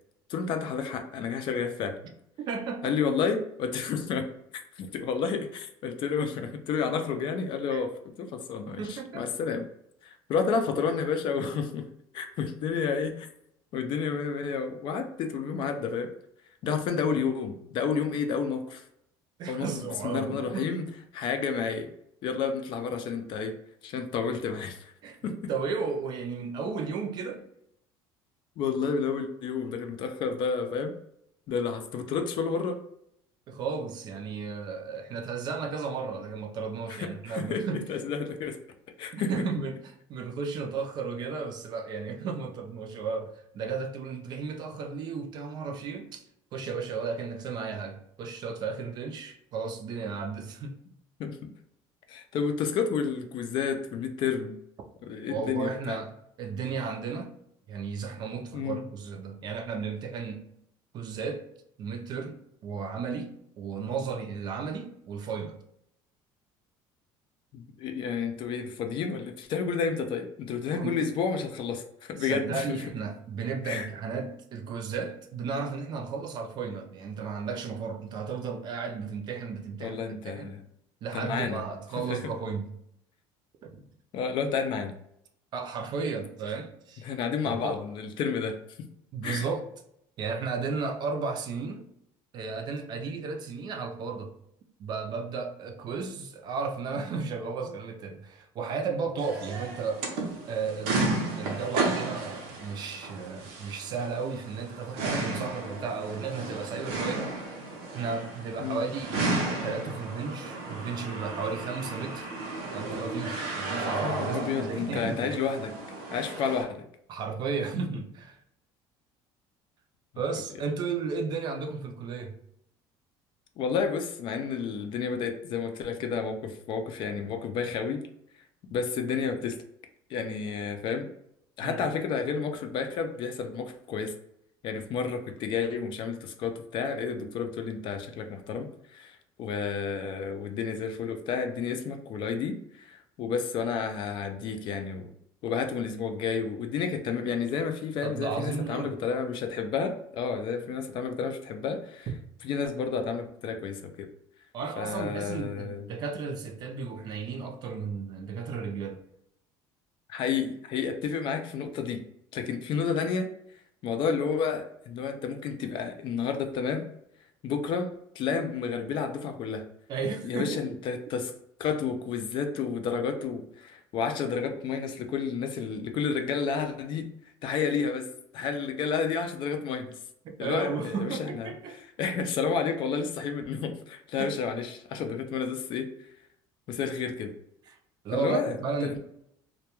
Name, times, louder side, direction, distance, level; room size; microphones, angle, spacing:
voice 1, 0.3-2.0 2.8-4.3 4.8-7.9 8.2-9.7 10.0-11.8 12.1-13.3 13.7-16.1 16.6-18.9 19.5-19.7 20.0-20.9 21.1-21.9 22.2-23.5 23.8-24.9 25.2-25.4 28.6-30.9 31.5-32.8 36.9-38.6 39.0-39.4 51.2-51.5 52.1-54.6 55.0-56.0 58.5-58.8 67.5-72.8 73.6-73.9 79.8-80.6 81.1-81.6 82.1-82.3 84.1-84.9 87.0-88.6 89.2-89.5 108.6-108.8 114.0-115.7 116.1-116.8 120.3-120.4 123.6-128.0 128.7-129.6 130.1-131.1 131.6-134.1 134.6-145.1 145.4-152.1 152.4-154.1 154.8-155.8 160.1-162.0 162.3-163.3 163.8-166.9 167.4-169.6 170.2-171.3 171.6-177.1 177.4-178.1 178.3-179.9 180.4-186.1 186.7-187.3 188.1-188.6 188.8-189.0, left 6 dB, 55° left, 0.4 m, -31 dB
voice 2, 2.4-3.0 7.7-7.8 8.7-9.2 16.6-16.8 19.4-20.7 25.0-25.2 25.5-27.5 33.5-37.9 39.1-39.8 40.1-43.3 43.5-46.2 46.5-50.8 55.3-56.1 56.4-57.3 57.7-60.4 60.9-61.4 61.8-65.6 70.7-71.0 72.2-80.6 81.0-82.8 83.6-83.8 85.5-87.0 87.4-87.8 89.1-89.7 90.2-91.9 92.3-94.3 94.8-100.1 100.5-107.3 107.9-109.4 109.6-112.4 112.7-115.4 117.1-118.4 120.2-122.4 131.6-131.9 148.0-148.9 152.1-152.2 154.5-159.0 169.9-170.8 180.3-181.8 184.2-184.4 187.7-187.8 188.0-189.0, right 5 dB, 45° right, 0.4 m, -34 dB
sound 1, 99.2-116.6, right 2 dB, 85° right, 0.7 m, -34 dB
2.2 x 2.2 x 2.9 m
cardioid pair, 135°, 10 cm